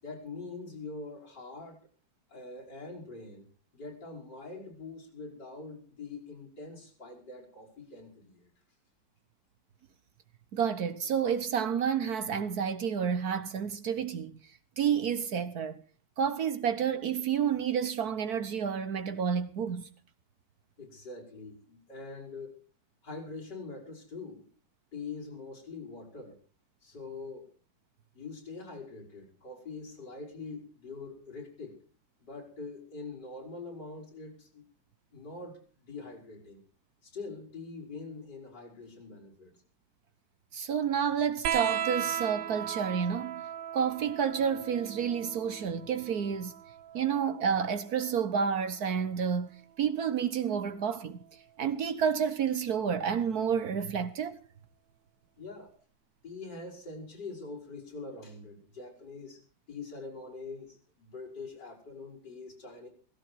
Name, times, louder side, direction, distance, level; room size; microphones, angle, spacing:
voice 1, 0.0-1.9 2.3-3.5 3.7-8.5 20.8-22.6 23.0-24.5 24.9-26.4 26.8-27.5 28.1-31.8 32.2-34.6 35.1-36.6 37.0-39.6 55.4-55.7 56.2-59.4 59.7-62.9, left 3 dB, 65° left, 6.1 m, -44 dB
voice 2, 10.5-14.4 14.8-15.8 16.2-19.9 40.5-43.4 43.7-46.5 46.9-51.2 51.6-54.4, right 7 dB, 60° right, 1.3 m, -30 dB
sound 1, 41.4-48.5 49.9-50.7 52.0-52.1, right 10 dB, 80° right, 1.7 m, -37 dB
17.0 x 16.5 x 4.6 m
omnidirectional pair, 2.0 m